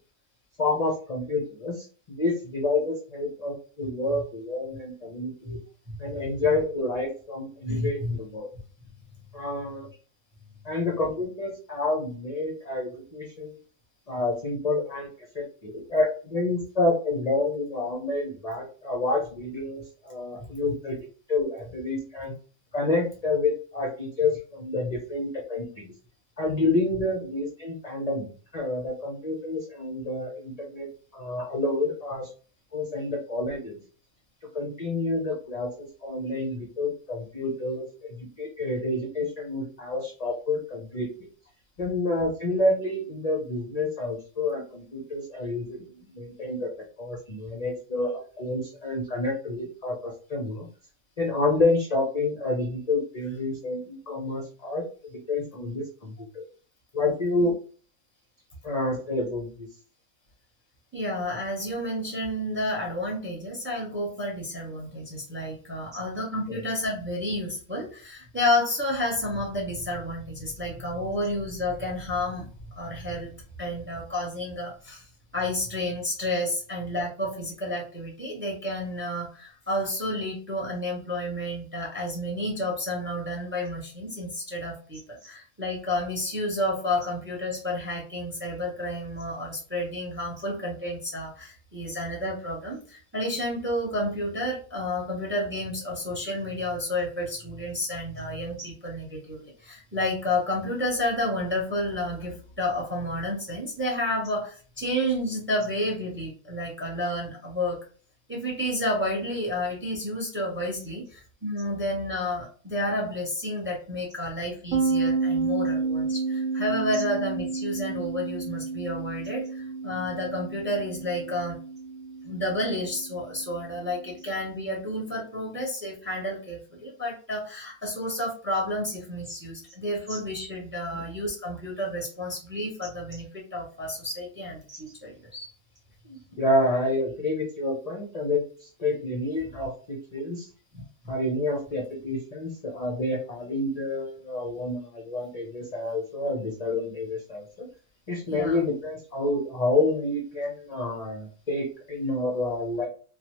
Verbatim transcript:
form of computers, these devices help us to work, learn, and communicate and enjoy life from anywhere in the world. Uh, and the computers have made uh, education uh, simple and effective. Uh, students uh, can learn online, watch, uh, watch videos, uh, use the digital libraries, and connect uh, with our teachers from the different uh, countries. Uh, during the recent pandemic, uh, the computers and the internet uh, allowed uh, schools and the colleges to continue the classes online without computers, educa- uh, the education would have stopped completely. Then, uh, similarly, in the business also, uh, computers are used to maintain the records, manage the accounts, and connect with our customer. Then, online shopping, uh, digital payments, and e-commerce all depends on this computer. What do you uh, say about this? Yeah, as you mentioned the advantages, I'll go for disadvantages. Like, uh, although Okay. computers are very useful, they also have some of the disadvantages. Like, uh, overuse uh, can harm our health and uh, causing uh, eye strain, stress, and lack of physical activity. They can uh, also lead to unemployment, uh, as many jobs are now done by machines instead of people. Like, uh, misuse of uh, computers for hacking, cybercrime, uh, or spreading harmful contents uh, is another problem. Addition to computer, uh, computer games or social media also affect students and uh, young people negatively. Like, uh, computers are the wonderful uh, gift uh, of a modern science. They have uh, changed the way we live, like uh, learn, work. If it is uh, widely, uh, it is used uh, wisely, mm, then uh, they are a blessing that make our life easier and more advanced. However, uh, the misuse and overuse must be avoided. Uh, the computer is like a double-edged swo- sword. Uh, like, it can be a tool for progress if handled carefully, but uh, a source of problems if misused. Therefore, we should uh, use computer responsibly for the benefit of our society and the future use. Yeah, I agree with your point. Uh, Let's take any of the fields or any of the applications. Are they having the uh, one advantages also or disadvantages also? It's Yeah. mainly depends how how we can uh, take in our uh, life.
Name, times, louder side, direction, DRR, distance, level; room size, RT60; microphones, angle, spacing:
voice 1, 0.6-5.6 6.0-8.5 9.3-9.9 10.6-13.5 14.1-15.1 15.3-21.0 21.3-22.3 22.7-25.9 26.4-30.9 31.1-32.3 32.7-33.8 34.5-41.1 41.8-46.7 47.0-50.7 51.2-54.8 55.1-56.4 56.9-57.5 58.6-59.7 66.5-66.6 130.1-130.2 134.7-134.8 136.0-140.5 141.1-147.7 148.1-152.9, left 2 dB, 45° left, -2 dB, 0.5 m, -28 dB
voice 2, 7.7-8.1 57.4-57.5 60.9-72.5 72.8-73.3 73.6-75.1 75.3-107.8 108.3-121.6 122.2-135.5 140.7-140.8 148.3-148.6, left 1 dB, 10° right, -2 dB, 0.6 m, -30 dB
sound 1, 114.7-124.2, right 4 dB, 75° right, 1.2 m, -30 dB
3.2 x 2.2 x 2.9 m, 0.39 s
omnidirectional pair, 1.5 m